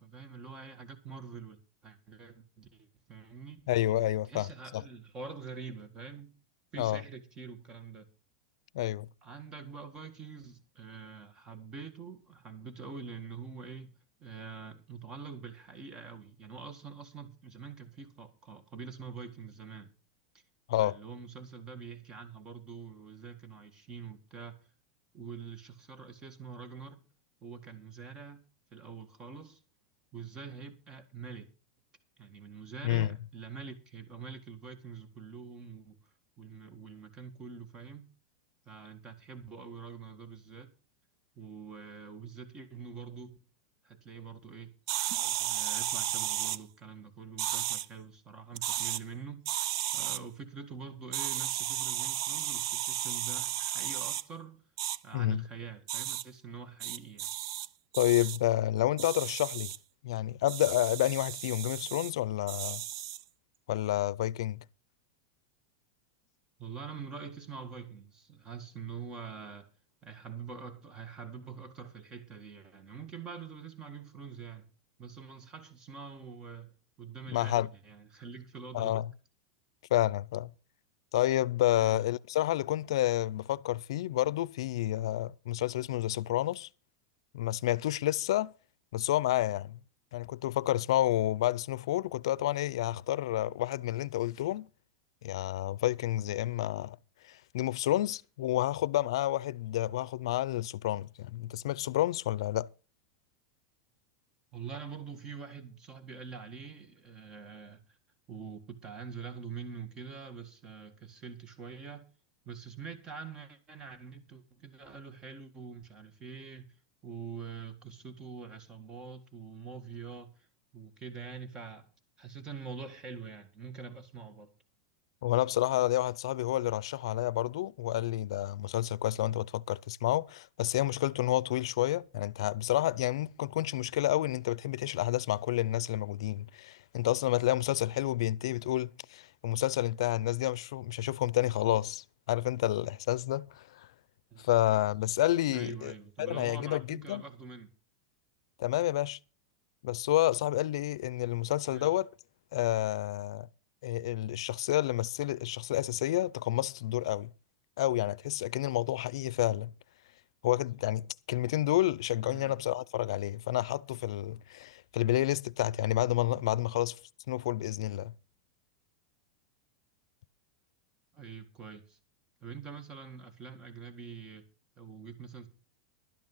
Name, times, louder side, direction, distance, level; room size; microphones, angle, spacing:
voice 1, 0.0-3.7 4.3-6.3 6.7-8.1 9.2-19.9 20.3-20.4 20.8-24.7 25.1-27.0 27.4-28.4 28.7-29.6 30.1-31.5 32.2-38.1 38.7-40.7 41.4-43.4 43.8-44.7 45.1-54.6 55.0-57.4 66.6-69.7 70.0-74.7 75.0-79.0 81.7-82.0 104.5-108.0 108.3-112.1 112.5-120.5 120.7-121.9 122.2-124.5 144.3-144.5 145.5-147.7 151.7-151.9 162.3-162.6 171.1-172.0 172.4-174.4 174.8-175.5, right 5 dB, 25° right, 1.7 m, -45 dB
voice 2, 3.7-4.8 6.8-7.0 8.7-9.1 20.7-21.0 32.8-33.2 55.1-55.4 57.9-59.7 60.0-62.8 63.7-64.6 77.3-77.7 78.7-79.1 79.9-80.5 81.1-86.7 87.3-88.5 88.9-89.8 90.1-94.7 95.2-97.0 97.2-102.7 125.2-143.9 144.4-145.9 146.2-147.2 148.6-149.2 149.8-152.1 152.5-153.5 153.8-157.3 157.8-159.7 160.4-167.0 167.3-168.1, left 14 dB, 75° left, 0.5 m, -29 dB
sound 1, 44.9-46.6 47.4-47.8 48.5-49.0 49.4-50.2 51.1-54.2 54.8-55.0 55.9-56.2 56.8-57.7 57.9-58.4 59.0-59.8 60.5-62.1 62.5-63.2, right 12 dB, 55° right, 0.5 m, -34 dB
12.5 x 9.1 x 5.6 m
supercardioid pair, 145°, 3 cm